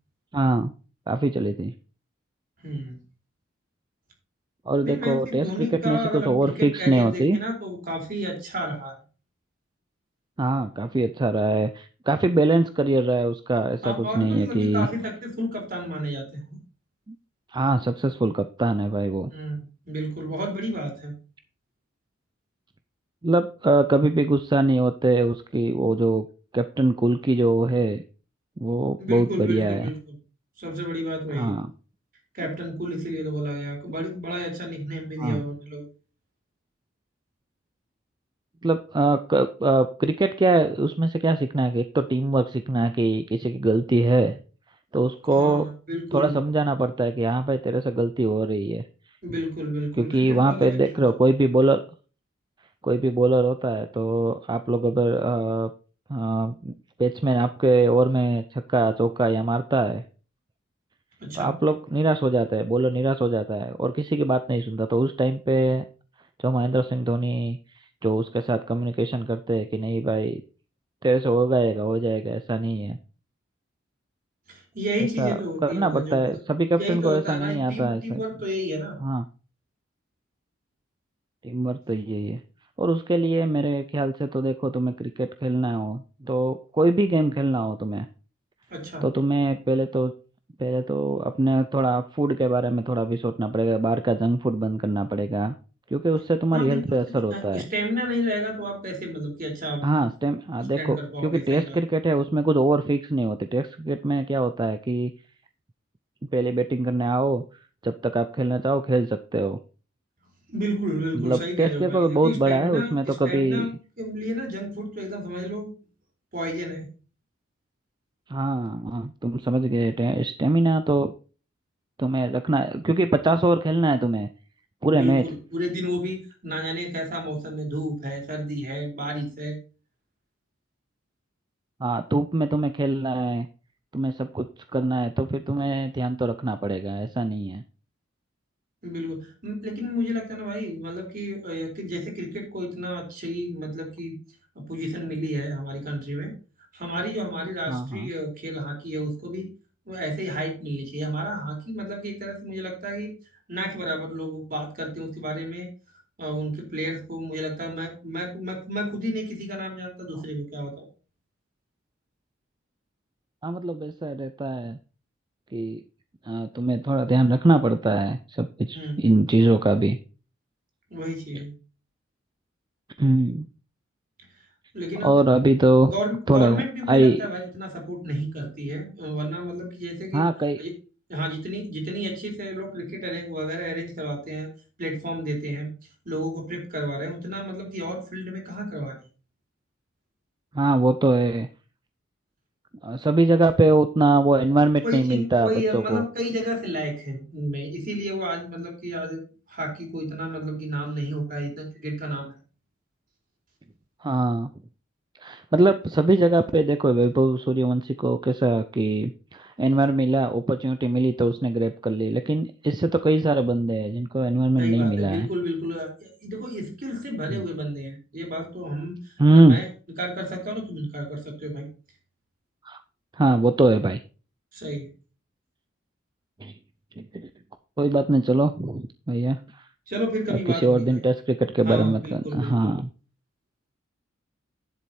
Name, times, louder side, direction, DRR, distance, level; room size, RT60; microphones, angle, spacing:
voice 1, 0.3-0.7 1.1-1.7 4.7-7.4 10.4-14.9 17.1-17.2 17.5-19.3 23.2-26.3 26.5-28.0 28.6-29.9 31.3-31.7 35.2-35.5 38.6-44.4 44.9-45.6 46.1-48.8 50.0-51.8 52.8-55.7 56.1-60.0 61.3-65.8 66.4-67.6 68.0-70.4 71.0-73.0 75.2-75.3 75.6-78.2 79.0-79.3 81.4-82.4 82.8-88.1 89.0-90.1 90.6-95.5 95.9-97.6 99.8-101.0 101.2-105.1 106.3-107.4 107.8-109.6 111.1-113.7 118.3-121.1 122.0-124.3 124.8-125.2 131.8-133.5 133.9-134.5 134.7-137.6 147.7-148.1 163.4-164.8 165.5-165.8 166.2-170.0 173.0-173.5 175.0-175.9 176.3-177.3 180.1-180.6 190.5-191.5 192.8-196.0 204.0-204.5 205.2-215.3 217.3-217.5 219.2-219.6 222.6-222.8 223.1-224.0 226.4-226.5 227.0-227.3 227.8-229.7 230.5-232.9, right 2 dB, 20° right, 11 dB, 0.4 m, -22 dB
voice 2, 2.6-3.0 4.8-8.9 13.8-16.6 19.3-19.6 19.9-21.1 29.0-30.1 30.6-31.6 32.3-35.9 45.3-46.4 49.2-51.1 61.2-61.5 74.5-76.3 76.7-79.0 88.7-89.1 96.5-97.0 97.3-100.0 100.8-101.8 110.5-115.7 116.3-116.9 124.8-129.6 138.8-144.1 144.6-146.3 146.7-149.5 149.9-153.1 153.5-155.7 156.2-160.9 168.7-169.0 170.9-171.5 174.7-175.1 175.9-180.2 180.6-180.7 181.1-184.5 184.8-185.7 186.1-189.0 194.8-202.3 214.6-219.7 220.0-221.7 224.5-224.9 229.9-231.0 231.6-232.7, equal, 45° right, 2 dB, 4.0 m, -31 dB
10.5 x 7.7 x 4.3 m, 0.36 s
head